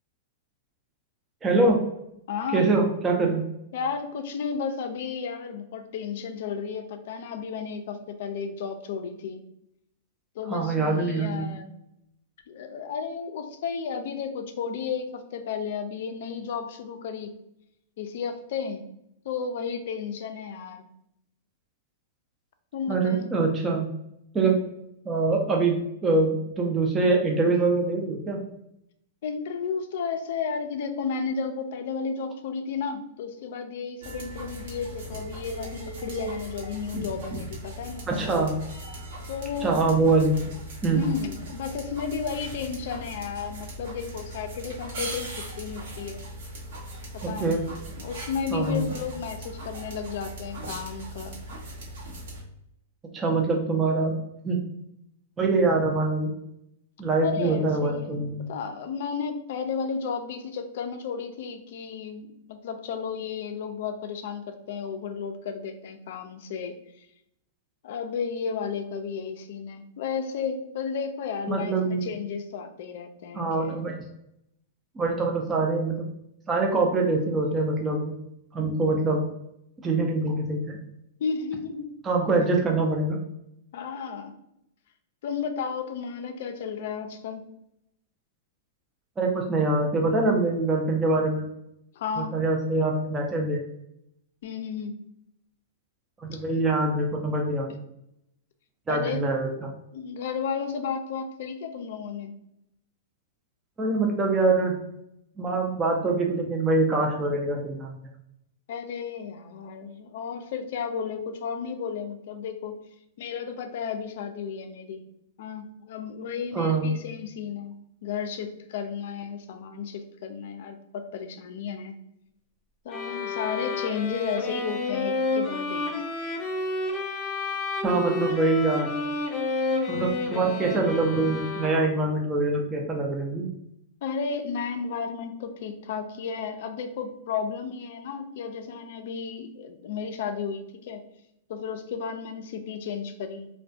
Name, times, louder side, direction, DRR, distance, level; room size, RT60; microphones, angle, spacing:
voice 1, 1.4-1.8 2.5-3.5 10.5-11.5 22.9-23.9 24.3-24.6 25.1-28.4 38.1-38.5 39.6-40.4 40.8-41.0 47.2-47.6 48.5-48.8 53.1-54.1 54.4-54.6 55.4-56.3 57.0-58.5 71.5-72.1 73.3-73.9 75.0-76.0 76.5-78.1 78.5-79.2 79.8-80.7 82.0-83.2 89.2-91.5 92.2-93.6 96.2-97.7 98.9-99.7 103.8-104.8 105.4-108.0 116.5-116.9 127.8-128.9 129.9-133.5, right 3 dB, 20° right, 0 dB, 0.4 m, -24 dB
voice 2, 2.3-2.7 3.7-9.4 10.4-11.7 12.5-17.3 18.0-18.8 19.2-20.8 22.7-23.3 29.2-38.5 39.3-39.9 40.9-46.2 47.1-47.7 48.0-51.4 57.2-67.1 67.8-73.8 81.2-82.0 83.7-84.3 85.2-87.4 92.0-92.4 94.4-95.0 96.3-96.4 98.9-99.2 99.9-102.3 108.7-112.8 113.2-115.0 115.4-117.8 118.0-121.9 122.8-125.9 134.0-141.0 141.5-143.5, left 6 dB, 65° left, 7 dB, 0.3 m, -33 dB
sound 1, 34.0-52.4, right 1 dB, 70° right, 0.8 m, -39 dB
sound 2, 122.9-132.1, left 3 dB, 25° left, 0.6 m, -30 dB
2.3 x 2.1 x 2.5 m, 0.78 s
hypercardioid pair, 120°, 0 cm